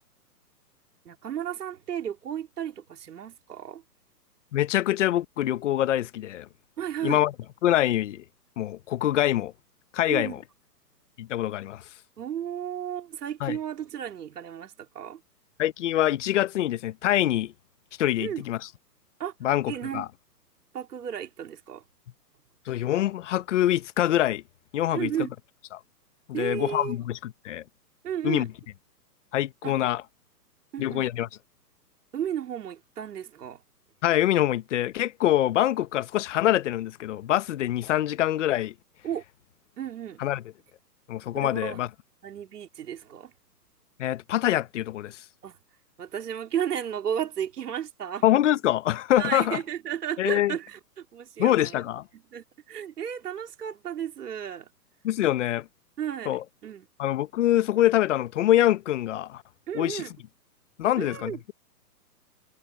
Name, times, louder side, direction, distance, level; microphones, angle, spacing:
voice 1, 1.1-3.8 6.8-7.2 10.1-10.4 12.2-15.2 18.2-18.4 19.2-19.3 19.7-20.1 20.7-21.8 24.9-25.3 26.3-27.0 28.0-28.5 29.6-29.8 30.7-31.1 32.1-33.6 39.0-39.2 39.8-40.2 41.4-41.8 42.2-43.3 45.4-45.6 46.0-48.2 49.2-51.8 52.1-54.7 56.0-56.9 59.7-60.1 61.0-61.4, right 9 dB, 65° right, 3.5 m, -33 dB
voice 2, 4.5-6.5 7.0-7.3 7.6-8.2 8.6-9.5 9.9-10.4 11.2-11.8 13.4-13.6 15.6-17.5 18.0-18.6 19.4-20.1 22.7-24.4 24.7-25.1 26.3-27.6 28.2-28.5 29.3-30.0 30.8-31.3 34.0-38.7 40.2-40.4 41.1-41.9 44.0-45.2 48.2-49.6 50.2-50.5 51.4-52.0 55.0-55.7 56.2-56.4 57.0-59.4 59.7-60.0 60.8-61.5, left 13 dB, 45° left, 1.4 m, -25 dB
hypercardioid pair, 150°, 49 cm